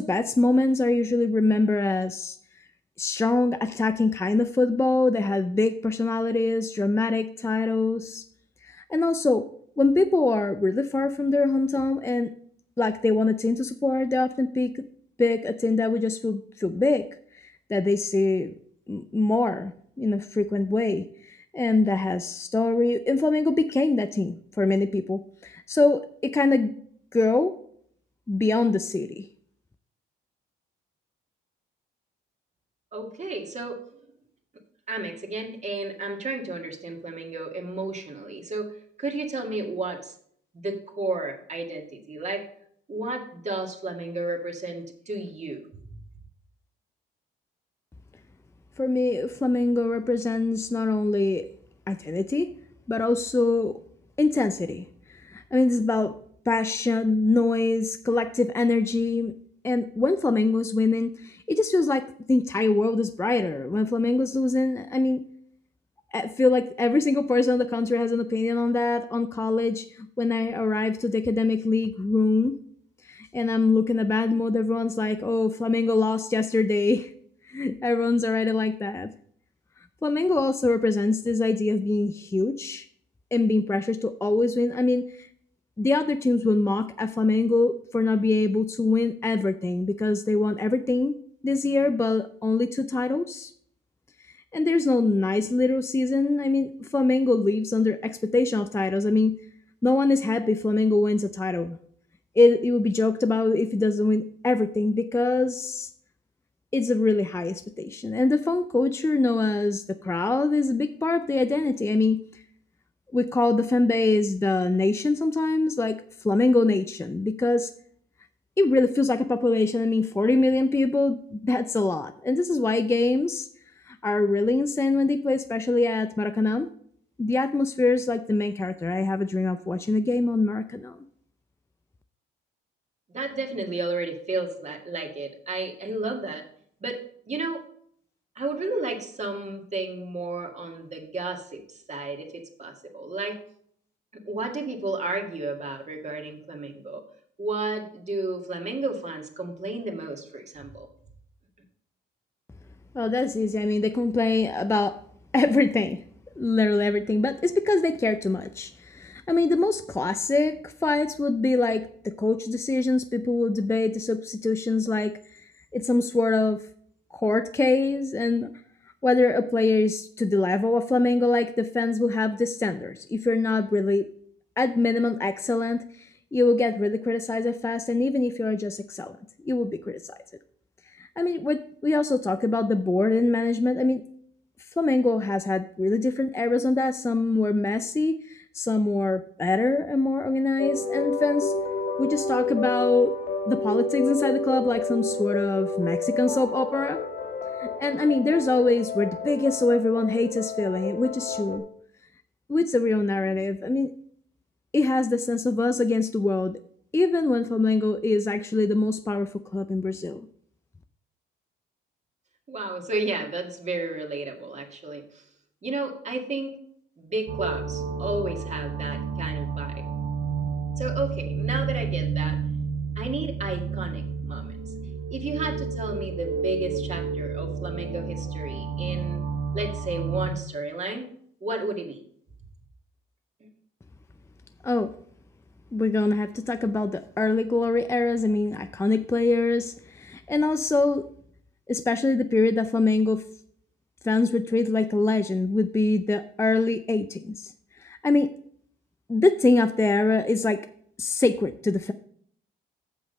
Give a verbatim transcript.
best moments are usually remembered as strong attacking kind of football. They have big personalities, dramatic titles, and also when people are really far from their hometown and like they want a team to support, they often pick pick a team that would just feel feel big, that they see m- more in a frequent way, and that has story. And Flamengo became that team for many people, so it kind of grew beyond the city. Okay, so Amex again, and I'm trying to understand Flamingo emotionally. So, could you tell me what's the core identity? Like, what does Flamingo represent to you? For me, Flamengo represents not only identity, but also intensity. I mean, it's about passion, noise, collective energy. And when Flamengo is winning, it just feels like the entire world is brighter. When Flamengo is losing, I mean, I feel like every single person in the country has an opinion on that. On college, when I arrived to the academic league room and I'm looking at bad mood, everyone's like, oh, Flamengo lost yesterday. Everyone's already like that. Flamengo also represents this idea of being huge and being pressured to always win. I mean, the other teams will mock at Flamengo for not being able to win everything because they won everything this year, but only two titles. And there's no nice little season. I mean, Flamengo lives under expectation of titles. I mean, no one is happy if Flamengo wins a title. It, it will be joked about if it doesn't win everything because it's a really high expectation. And the fan culture, known as the crowd, is a big part of the identity. I mean, we call the fan base the nation sometimes, like Flamengo Nation, because it really feels like a population. I mean, forty million people, that's a lot. And this is why games are really insane when they play, especially at Maracanã. The atmosphere is like the main character. I have a dream of watching a game on Maracanã. That definitely already feels that like it. I, I love that. But you know, I would really like something more on the gossip side if it's possible. Like, what do people argue about regarding Flamengo? What do Flamengo fans complain the most, for example? Oh, that's easy. I mean, they complain about everything, literally everything, but it's because they care too much. I mean, the most classic fights would be like the coach decisions. People would debate the substitutions like it's some sort of court case, and whether a player is to the level of Flamengo, like the fans will have the standards. If you're not really at minimum excellent, you will get really criticized fast, and even if you're just excellent, you will be criticized. I mean, what we also talk about the board and management. I mean, Flamengo has had really different eras on that. Some were messy, some were better and more organized, and fans we just talk about the politics inside the club like some sort of Mexican soap opera. And I mean, there's always we're the biggest, so everyone hates us feeling, which is true. Which a real narrative. I mean, it has the sense of us against the world, even when Flamengo is actually the most powerful club in Brazil. Wow, so yeah, that's very relatable actually. You know, I think big clubs always have that kind of vibe. So, okay, now that I get that, I need iconic moments. If you had to tell me the biggest chapter of flamenco history in, let's say, one storyline, what would it be? Oh, we're gonna have to talk about the early glory eras. I mean, iconic players, and also, especially the period that Flamengo f- fans would treat like a legend would be the early eighteens. I mean, the thing of the era is like sacred to the fans.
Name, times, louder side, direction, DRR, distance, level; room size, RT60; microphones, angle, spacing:
voice 1, 0.0-2.4 3.0-8.3 8.6-9.5 9.8-12.3 12.8-14.7 15.2-17.1 17.3-18.5 18.9-26.8 27.1-27.5 28.3-29.2 48.8-51.5 51.9-52.5 52.9-53.7 54.2-54.8 55.1-56.2 56.5-59.4 59.6-65.2 66.1-72.6 73.0-77.1 77.5-79.1 80.0-82.9 83.3-85.3 85.8-91.1 91.4-93.5 94.5-99.4 99.8-101.8 102.4-105.9 106.7-112.2 113.1-116.0 116.2-117.7 118.6-123.5 123.9-126.7 127.2-131.0 152.9-155.0 155.3-156.0 156.4-165.4 165.7-166.6 167.1-168.5 169.0-174.1 174.6-179.1 179.5-180.0 180.9-184.0 184.8-191.5 192.0-193.1 193.5-197.0 197.6-201.6 202.5-203.9 204.7-206.6 206.9-210.3 234.6-234.9 235.7-241.0 241.7-243.2 244.0-247.5 247.8-248.3 249.1-250.6 251.0-251.9, left 3 dB, 15° left, 9 dB, 0.5 m, -24 dB
voice 2, 32.9-33.9 34.9-40.1 40.5-42.5 42.9-45.6 45.9-46.0 133.1-136.4 136.8-137.0 137.3-137.6 138.4-143.4 144.1-147.0 147.4-150.9 212.5-215.2 215.6-216.6 217.0-219.8 220.8-222.4 223.0-224.5 225.1-229.2 229.5-231.1 231.4-232.0, right 2 dB, 35° right, 3 dB, 2.0 m, -32 dB
Simple Piano Improvisation waw., 190.6-201.6, left 3 dB, 50° left, 1.9 m, -29 dB
sound 1, 217.3-230.3, right 6 dB, 60° right, 1.1 m, -30 dB
7.8 x 6.3 x 5.3 m, 0.62 s
cardioid pair, 90°, 20 cm